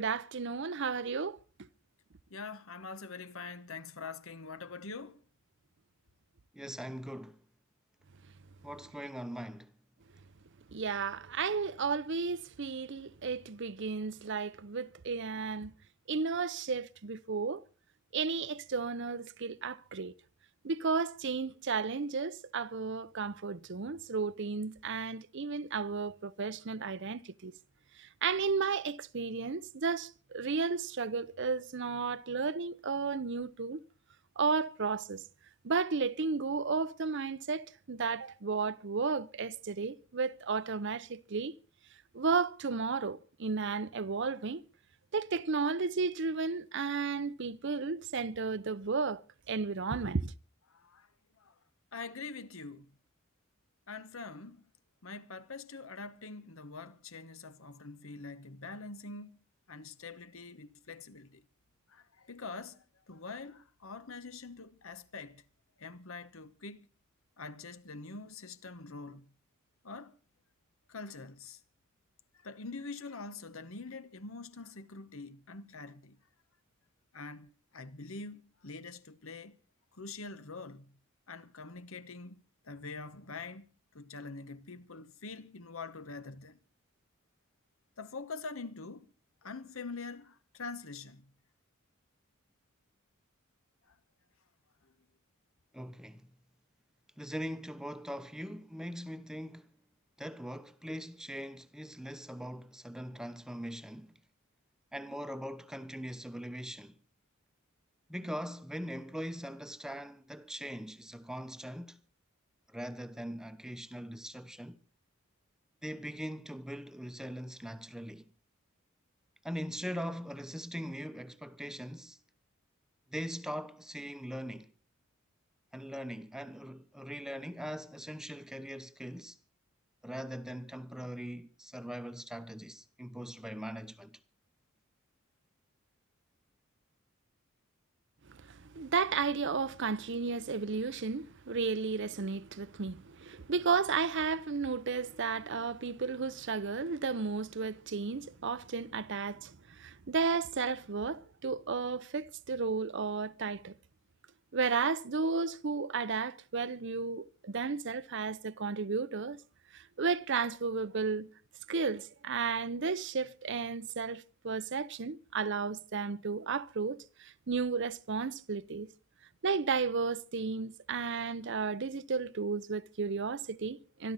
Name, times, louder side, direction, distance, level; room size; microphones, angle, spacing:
voice 1, 0.0-1.4 10.7-15.7 16.1-17.6 18.1-20.1 20.6-27.5 28.0-33.8 34.4-35.2 35.6-41.5 42.1-44.6 45.1-49.2 49.5-50.3 138.5-153.7 154.5-159.4 159.7-161.3 161.7-168.9 169.4-174.1, right 5 dB, 55° right, 0.7 m, -33 dB
voice 2, 2.3-5.2 50.7-51.1 51.4-51.5 51.9-52.9 53.9-54.7 55.0-61.4 61.9-65.4 65.8-66.9 67.4-69.2 69.8-70.2 70.9-71.6 72.3-76.2 77.1-79.6 79.9-80.9 81.3-83.6 83.9-86.6 88.0-89.1 89.4-91.3 93.9-94.0 94.8-94.9, left 4 dB, 70° left, 1.2 m, -45 dB
voice 3, 6.5-7.4 8.6-9.7 95.7-96.2 97.2-99.7 100.2-104.1 104.9-106.9 108.1-112.0 112.7-114.8 115.8-118.2 119.4-122.2 123.1-124.7 125.7-129.4 130.0-134.2, equal, 5° right, 0.9 m, -41 dB
25.5 x 12.0 x 4.1 m
head